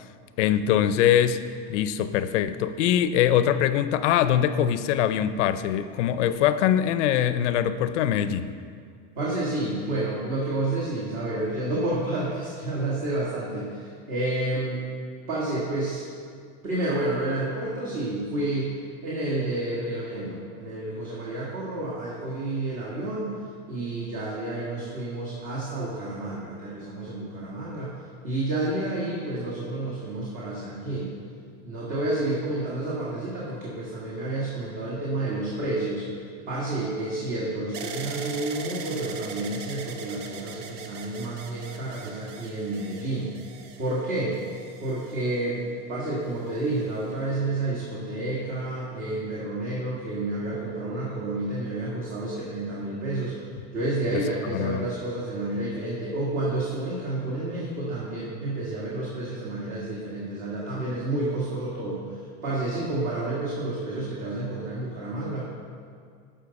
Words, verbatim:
Entonces, listo, perfecto. Y eh, otra pregunta, ah, ¿dónde cogiste el avión, parce? ¿Cómo, eh, fue acá en, en el, en el aeropuerto de Medellín? Parce, sí, bueno, lo que vos decís, a ver, yendo por partes, que hablaste bastante. Em, parce, pues, primero, bueno, lo del aeropuerto, sí, fui en el de Río Negro, en el José María Córdoba, ahí cogí el avión y ya de ahí nos fuimos hasta Bucaramanga, aterrizamos en Bucaramanga y ya de ahí, pues nosotros nos fuimos para San Gil. No te voy a seguir comentando esa partecita porque pues también me habías comentado el tema de los precios. Parce, es cierto, los precios han subido mucho, pero también es cierto que las cosas están es más bien caras aquí en Medellín. ¿Por qué? Porque, parce, como te dije, la otra vez en esa discoteca, en Perro Negro, que me había comprado una coronita y me había costado setenta mil pesos, yo desde ahí ya empecé a ver las cosas de manera diferente. O cuando estuve en Cancún, en México, también empecé a ver los precios de maneras diferentes. Allá también es muy costoso todo. Parce, es incomparable pues con los precios que te vas a encontrar en Bucaramanga.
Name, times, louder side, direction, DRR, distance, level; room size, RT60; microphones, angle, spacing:
voice 1, 0.4-1.4 1.7-8.5 54.1-54.2 54.5-54.9, left 10 dB, 90° left, 12 dB, 0.6 m, -23 dB
voice 2, 9.2-14.8 15.3-16.0 16.6-23.3 23.7-28.0 28.2-31.1 31.6-36.1 36.5-43.3 43.8-44.4 44.8-45.6 45.9-53.5 53.7-65.4, right 2 dB, 40° right, -7 dB, 2.0 m, -30 dB
sound 1, 37.7-45.8 46.5-47.1, right 6 dB, 80° right, 0.9 m, -41 dB
11.5 x 5.6 x 4.1 m, 2.2 s
supercardioid pair, 140°, 35 cm